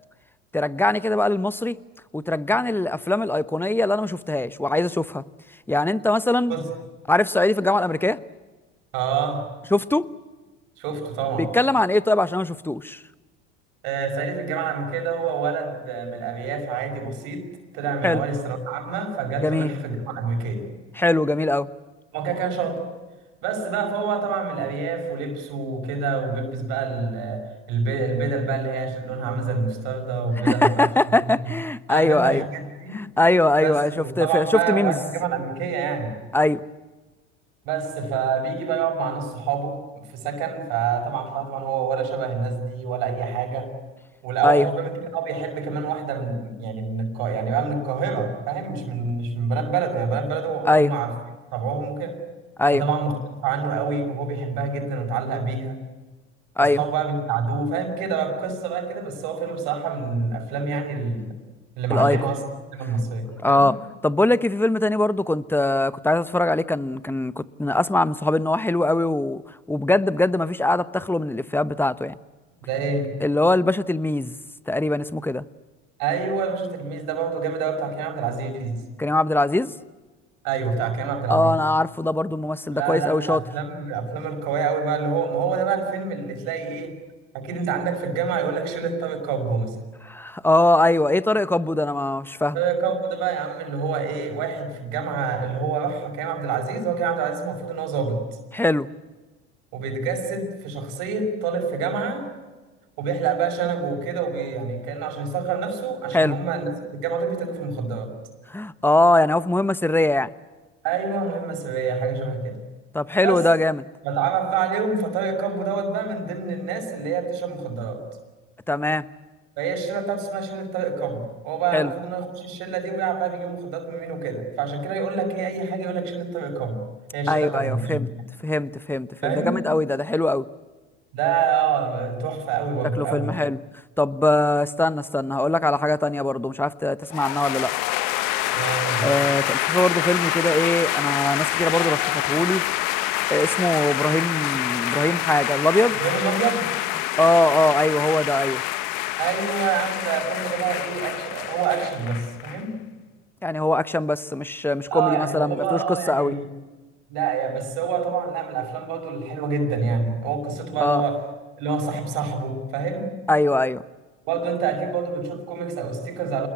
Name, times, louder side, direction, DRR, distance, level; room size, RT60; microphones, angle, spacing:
voice 1, 0.5-1.8 2.1-5.2 5.7-6.6 7.1-8.2 9.7-10.1 11.4-13.0 18.0-18.2 19.4-19.7 20.9-21.7 30.4-32.4 32.9-35.0 36.3-36.6 44.4-44.7 50.6-50.9 52.6-52.8 56.6-56.8 61.9-62.2 63.4-69.4 69.7-72.2 73.2-74.3 74.7-75.4 79.0-79.7 81.3-83.4 90.0-92.6 98.5-98.9 106.1-106.4 108.5-110.3 112.9-113.8 118.7-119.1 121.7-121.9 127.3-128.1 128.4-130.5 133.0-133.6 134.0-137.7 139.0-142.6 143.3-146.0 147.2-148.6 153.4-156.3 160.8-161.0 163.3-163.8, left 2 dB, 5° left, 16 dB, 0.9 m, -21 dB
voice 2, 8.9-9.5 10.8-11.6 13.8-17.5 17.7-20.7 22.1-22.9 23.4-30.9 31.2-31.3 31.9-33.0 33.6-36.1 37.7-43.7 44.2-51.1 51.5-52.2 52.7-55.8 56.6-61.3 61.8-62.4 62.7-63.7 72.6-73.2 76.0-78.8 80.4-81.6 82.7-87.0 87.3-89.8 92.5-98.2 99.7-102.3 103.0-108.1 110.8-112.6 113.2-113.5 114.0-118.0 119.6-126.8 127.1-128.0 129.2-129.6 131.1-133.3 138.5-139.1 146.0-146.7 149.2-152.8 154.9-156.4 157.1-161.2 161.6-163.2 164.2-166.5, right 5 dB, 65° right, 6 dB, 6.0 m, -26 dB
sound 1, 137.1-152.6, left 16 dB, 65° left, 1.5 m, -26 dB
28.0 x 21.0 x 8.4 m, 1.2 s
hypercardioid pair, 80°, 36 cm